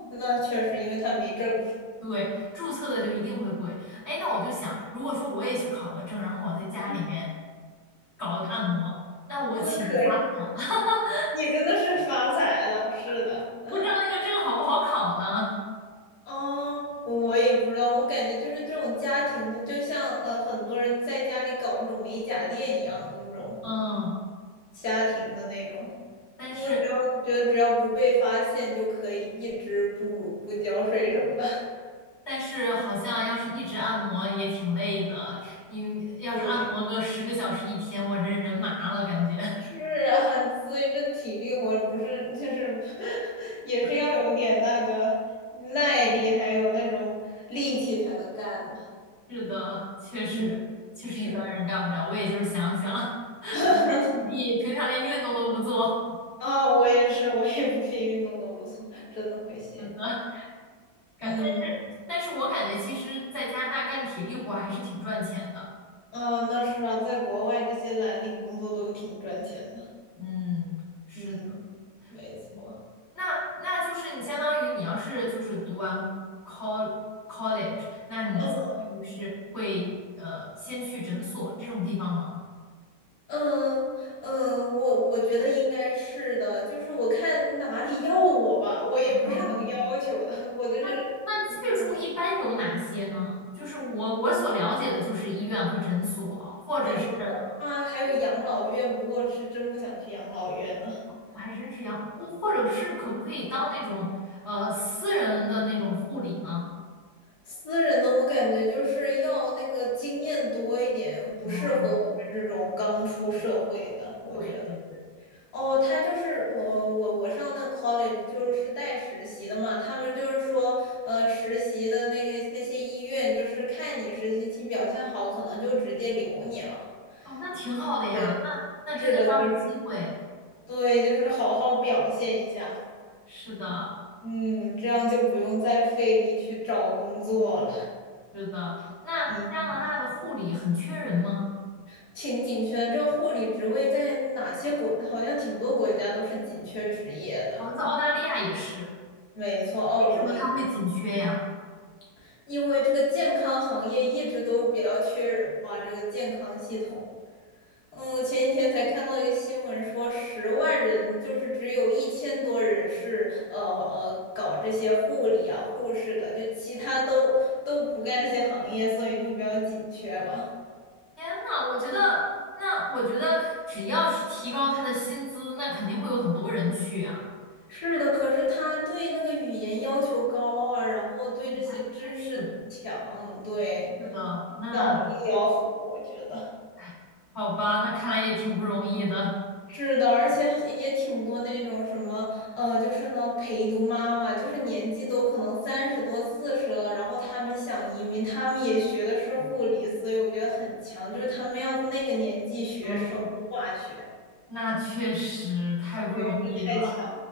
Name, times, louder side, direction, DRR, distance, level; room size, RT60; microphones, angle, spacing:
voice 1, 0.0-1.7 6.9-7.0 9.5-10.1 11.3-13.8 16.3-23.6 24.7-25.9 26.5-31.6 36.3-36.6 39.7-45.1 45.5-47.2 47.5-48.8 50.3-50.5 51.1-51.4 53.5-54.1 56.4-59.9 61.2-61.6 66.1-69.8 71.2-71.6 72.1-72.8 78.3-78.7 83.3-91.1 91.8-91.9 96.8-101.0 107.6-114.6 115.5-126.8 127.1-127.3 128.1-128.3 129.0-129.5 130.7-132.8 134.2-137.9 139.3-139.4 141.9-147.7 149.3-150.4 152.5-157.0 157.9-170.5 177.7-183.9 184.7-186.5 189.7-203.2 203.5-203.9 206.0-207.1, left 1 dB, 65° left, -7 dB, 1.3 m, -27 dB
voice 2, 2.0-7.2 8.2-9.0 9.3-11.3 13.7-15.5 23.6-24.2 26.4-26.8 32.2-39.7 45.9-46.1 49.3-50.6 51.0-53.1 53.4-56.0 59.8-60.5 61.2-61.7 62.1-65.7 70.2-70.8 71.1-71.5 73.1-76.0 76.4-76.9 77.3-78.5 78.8-79.9 80.2-82.3 89.1-89.7 90.8-91.0 91.2-97.3 101.3-106.6 111.4-111.9 114.3-115.0 127.2-128.6 128.9-130.1 133.3-133.9 138.3-141.5 147.6-148.9 150.0-151.5 171.2-172.2 172.5-177.2 181.5-181.8 182.2-182.5 184.0-185.0 186.8-186.9 187.3-189.3 202.8-203.3 204.5-206.9, left 2 dB, 40° left, -13 dB, 1.7 m, -30 dB
4.2 x 2.2 x 2.2 m, 1.5 s
omnidirectional pair, 1.9 m